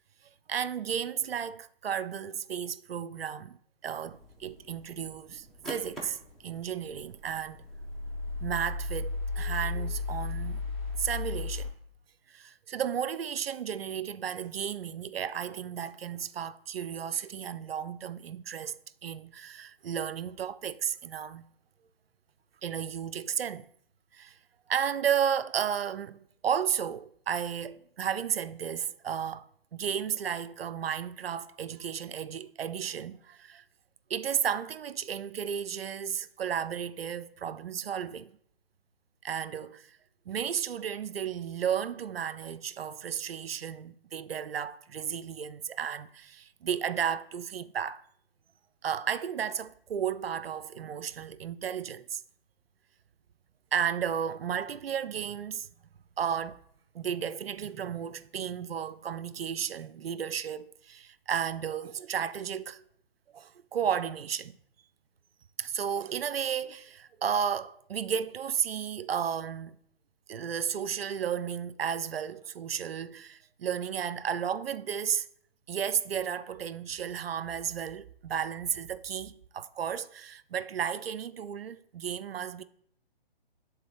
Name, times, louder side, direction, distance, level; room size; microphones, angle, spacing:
voice 1, 0.5-7.6 8.4-10.6 11.0-11.7 12.3-21.5 22.6-23.7 24.1-24.4 24.7-33.6 34.1-38.4 39.2-40.0 40.3-48.0 48.8-52.2 53.7-55.7 56.2-56.6 56.9-62.8 63.3-64.6 65.6-69.8 70.3-75.3 75.7-82.6, right 8 dB, 75° right, 0.5 m, -33 dB
sound 1, 4.1-11.7, left 3 dB, ahead, 0.7 m, -36 dB
11.5 x 3.9 x 3.2 m
figure-of-eight pair, 135°, 30 cm